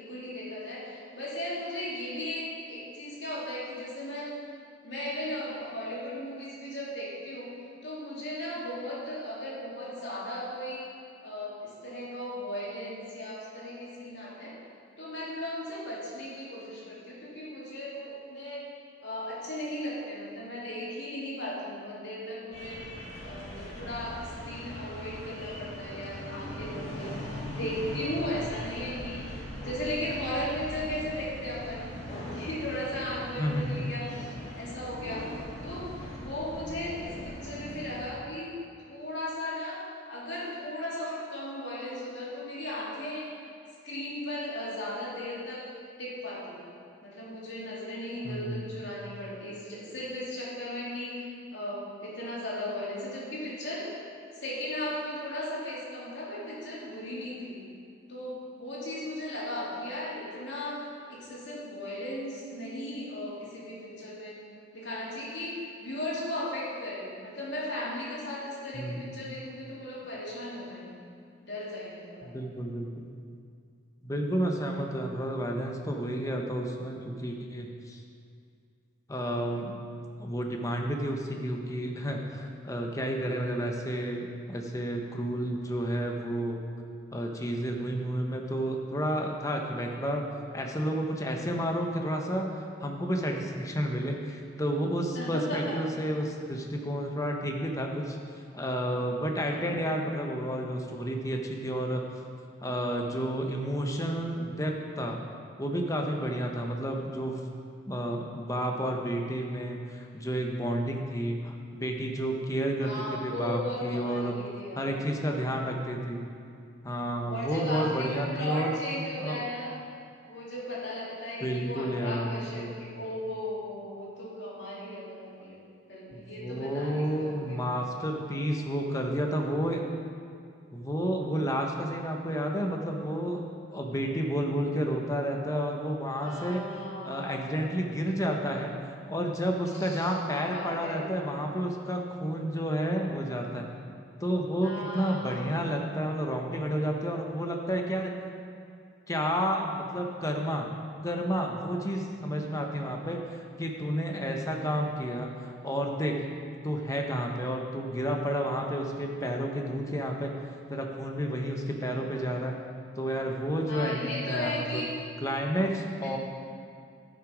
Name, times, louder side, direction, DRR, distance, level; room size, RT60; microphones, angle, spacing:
voice 1, 0.0-4.4 4.8-10.8 11.2-14.6 15.0-18.7 19.0-22.8 23.2-31.9 32.3-35.3 35.6-38.5 38.9-43.3 43.8-45.6 46.0-46.6 47.0-53.9 54.3-57.6 58.1-64.4 64.7-71.0 71.4-72.3 95.1-95.8 99.5-99.8 112.8-114.9 115.2-115.6 117.3-119.8 120.2-125.6 125.9-127.8 136.2-137.7 139.7-140.2 140.5-141.0 144.6-145.6 163.7-164.9 166.0-166.2, left 1 dB, 70° left, -6 dB, 2.6 m, -36 dB
sound 1, 22.5-38.1, equal, 35° left, 1.9 m, -40 dB
voice 2, 33.4-33.9 48.2-48.8 68.7-69.2 72.2-73.1 74.0-78.0 79.1-79.8 80.2-86.6 87.1-90.2 90.5-98.2 98.5-102.0 102.6-105.2 105.6-107.4 107.9-114.4 114.8-116.3 116.8-118.8 119.2-119.4 121.4-122.7 126.1-129.8 130.7-133.4 133.7-136.7 137.0-138.7 139.1-143.7 144.2-148.1 149.1-150.7 151.0-156.2 156.6-162.6 163.0-164.9 165.2-166.2, equal, 15° left, 2 dB, 0.8 m, -31 dB
11.5 x 6.0 x 5.0 m, 2.3 s
head